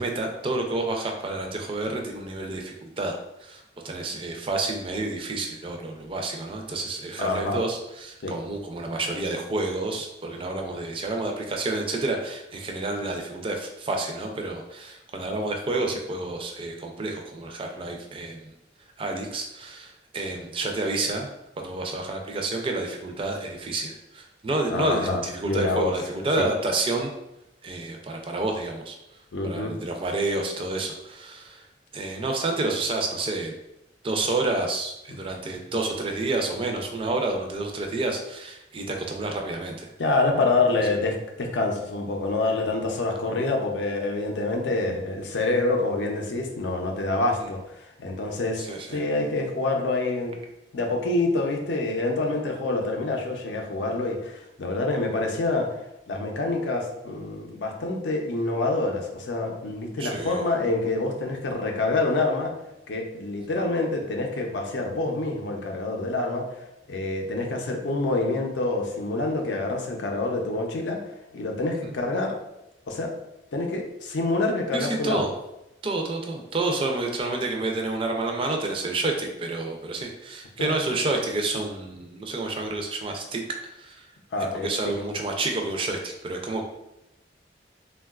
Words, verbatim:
meta, todo lo que vos bajas para el anteojo V R tiene un nivel de dificultad. Vos tenés eh, fácil, medio y difícil, lo, lo, lo básico, ¿no? Entonces el Half-Life dos, sí. como, como la mayoría de juegos, porque no hablamos de, si hablamos de aplicaciones, etcétera, en general la dificultad es fácil, ¿no? Pero cuando hablamos de juegos, y juegos eh, complejos como el Half-Life en Alyx, eh, ya te avisa cuando vas a bajar la aplicación que la dificultad es difícil. No, no ah, la dificultad del juego, la dificultad sí. de adaptación eh, para, para vos, digamos, uh-huh. para, de los mareos y todo eso. Eh, no obstante, los usás, no sé, dos horas durante dos o tres días o menos, una hora durante dos o tres días y te acostumbras rápidamente. Ya, no es para darle des descansos un poco, no darle tantas horas corridas porque evidentemente el cerebro, como bien decís, no, no te da abasto. Entonces, sí, sí. sí, hay que jugarlo ahí de a poquito, ¿viste? Y eventualmente el juego lo termina. Yo llegué a jugarlo y la verdad es que me parecía las mecánicas mmm, bastante innovadoras. O sea, ¿viste? La sí. forma en que vos tenés que recargar un arma, que literalmente tenés que pasear vos mismo el cargador del arma, eh, tenés que hacer un movimiento simulando que agarrás el cargador de tu mochila y lo tenés que cargar. O sea, tenés que simular que cargas. Sí, sí, todo. Todo, todo, todo. Todo solamente, solamente que en vez de tener un arma en la mano tenés el joystick, pero, pero sí. Que no es un joystick, es un... no sé cómo se llama, creo que se llama stick. Ah, porque es algo mucho más chico que un joystick, pero es como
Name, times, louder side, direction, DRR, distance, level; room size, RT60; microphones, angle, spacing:
voice 1, 0.0-18.5 19.0-21.3 21.6-27.1 27.6-29.0 29.4-31.7 31.9-33.5 34.0-39.9 47.4-47.5 48.6-49.0 60.0-60.4 71.8-71.9 74.7-75.3 75.8-84.1 84.6-86.6, right 2 dB, 30° right, 2 dB, 0.4 m, -29 dB
voice 2, 7.2-7.6 8.2-8.3 24.7-25.9 26.4-26.5 29.3-29.7 40.0-50.3 50.7-55.7 56.1-62.5 62.9-66.5 66.9-71.0 71.3-72.4 72.9-73.1 73.5-75.3 80.6-80.8 84.3-84.7, left 2 dB, 75° left, 2 dB, 0.5 m, -26 dB
3.6 x 2.2 x 2.3 m, 0.89 s
head